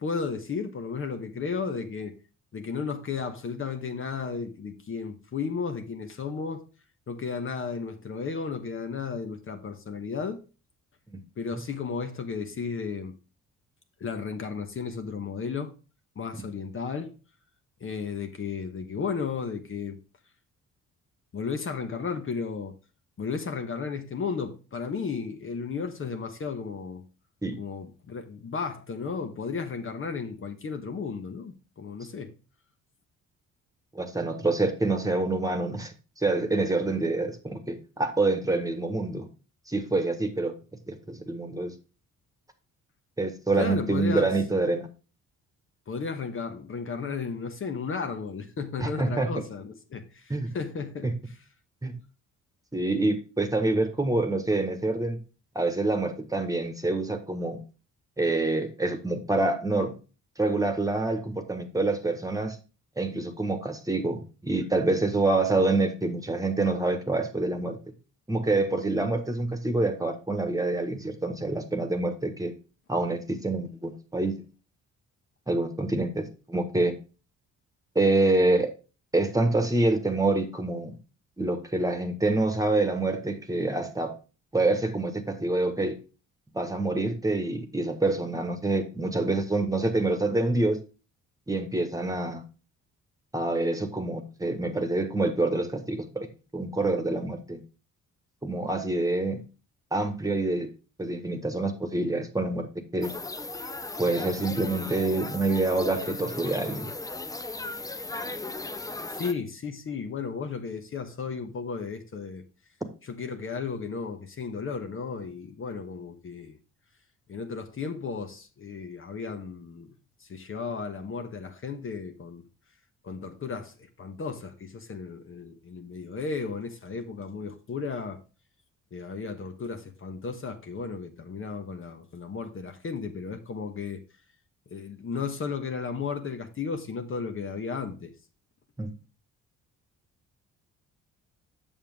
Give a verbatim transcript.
puedo decir, por lo menos lo que creo, de que, de que no nos queda absolutamente nada de, de quién fuimos, de quiénes somos, no queda nada de nuestro ego, no queda nada de nuestra personalidad, pero así como esto que decís de la reencarnación es otro modelo más oriental, eh, de, que, de que bueno, de que volvés a reencarnar, pero volvés a reencarnar en este mundo. Para mí el universo es demasiado como, sí. como vasto, ¿no? Podrías reencarnar en cualquier otro mundo, ¿no? Como no sé. O hasta en otro ser que no sea un humano, no sé. O sea, en ese orden de ideas, como que, ah, o dentro del mismo mundo, si fuese así, pero este, pues el mundo es, es solamente claro, podrías, un granito de arena. Podrías reencar reencarnar en, no sé, en un árbol, en otra cosa, no sé. Sí, y pues también ver como, no sé, en ese orden, a veces la muerte también se usa como, eh, eso, como para no regular la, el comportamiento de las personas, e incluso como castigo, y tal vez eso va basado en el que mucha gente no sabe qué va después de la muerte, como que de por sí la muerte es un castigo de acabar con la vida de alguien, ¿cierto? O sea, las penas de muerte que aún existen en algunos países, algunos continentes, como que eh, es tanto así el temor y como lo que la gente no sabe de la muerte que hasta puede verse como este castigo de, ok, vas a morirte y, y esa persona, no sé, muchas veces son, no sé, temerosas de un Dios y empiezan a a ver eso como, eh, me parece como el peor de los castigos, por ejemplo, un corredor de la muerte, como así de amplio y de, pues de infinitas son las posibilidades con la muerte, que puede ser simplemente una idea vaga que torture a alguien. Sí, sí, sí, bueno, vos lo que decías hoy un poco de esto de, yo quiero que algo que no, que sea indoloro, ¿no? Y bueno, como que en otros tiempos eh, habían, se llevaba la muerte a la gente con con torturas espantosas, quizás en el, en el medioevo, en esa época muy oscura, eh, había torturas espantosas que bueno, que terminaban con la, con la muerte de la gente, pero es como que eh, no solo que era la muerte el castigo, sino todo lo que había antes.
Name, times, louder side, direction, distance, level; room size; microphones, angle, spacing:
voice 1, 0.0-2.2 2.5-6.7 7.1-10.4 11.4-13.1 14.0-15.7 16.1-17.1 17.8-20.0 21.3-22.7 23.2-27.0 27.6-32.3 43.6-44.3 45.9-51.1 109.1-112.4 113.0-116.6 117.3-119.9 120.2-122.4 123.0-128.2 128.9-134.0 134.7-138.1, left 5 dB, 45° left, 1.2 m, -34 dB
voice 2, 33.9-39.3 39.7-40.6 40.9-41.7 43.2-44.9 48.8-49.3 50.3-50.5 51.0-51.1 51.8-51.9 52.7-55.2 55.5-57.6 58.2-59.9 60.4-62.6 63.0-67.8 68.3-72.5 72.9-74.4 75.5-76.9 77.9-78.7 79.1-81.0 81.4-84.1 84.5-86.0 86.5-90.8 91.5-92.4 93.3-96.3 96.5-97.6 98.4-99.4 99.9-100.7 101.0-103.1 104.0-106.9 138.8-138.9, right 2 dB, 10° right, 1.5 m, -26 dB
sound 1, 103.0-109.3, left 2 dB, 10° left, 0.6 m, -36 dB
7.2 x 7.1 x 3.5 m
cardioid pair, 90°, 30 cm